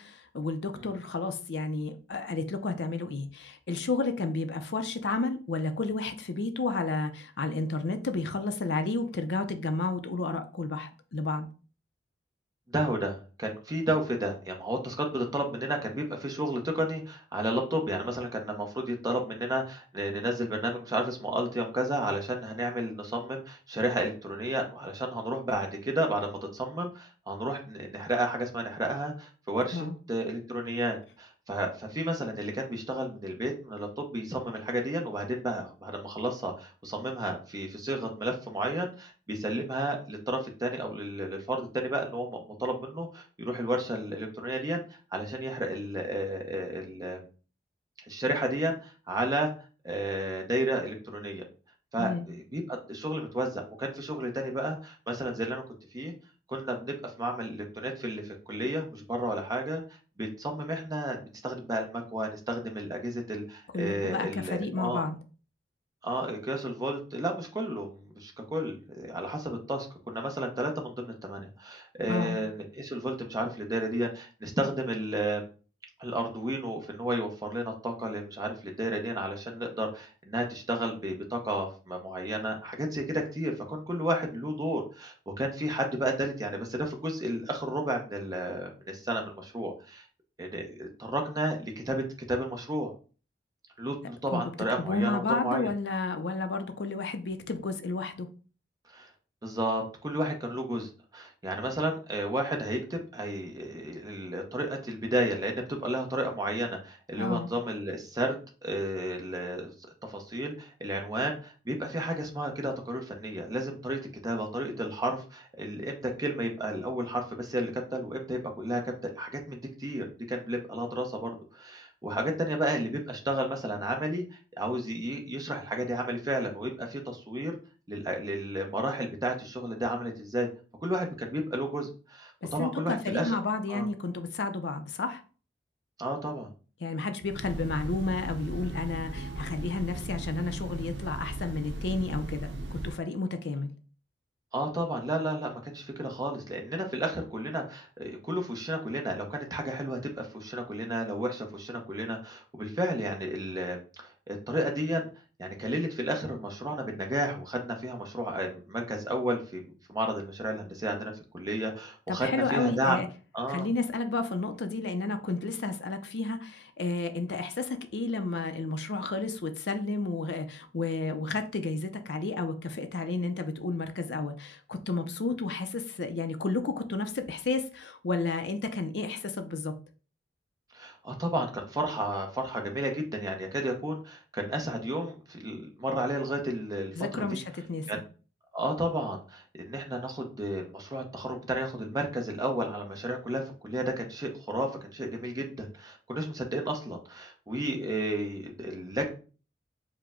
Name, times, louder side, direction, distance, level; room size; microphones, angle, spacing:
voice 1, 0.0-11.5 29.7-29.9 52.0-52.3 63.7-65.2 72.1-72.4 94.3-94.4 94.8-98.3 107.2-107.5 132.4-135.2 136.8-143.7 162.1-163.1 163.5-179.7 186.9-188.0, left 3 dB, 75° left, 0.5 m, -32 dB
voice 2, 12.7-44.8 45.1-47.3 48.1-49.5 49.8-51.4 51.9-55.6 55.9-56.1 56.5-59.8 60.2-65.0 66.0-75.4 76.0-90.0 90.4-92.0 92.3-92.9 93.8-95.7 98.9-99.1 99.4-109.7 110.1-124.2 124.6-127.5 127.9-130.5 130.8-133.4 133.7-133.9 136.0-136.5 144.5-155.1 155.4-163.0 163.3-163.7 180.7-187.4 187.9-188.0 188.5-199.1, right 1 dB, 20° right, 0.7 m, -32 dB
Train, 137.2-142.9, right 1 dB, 85° right, 0.6 m, -37 dB
4.7 x 2.1 x 3.6 m
head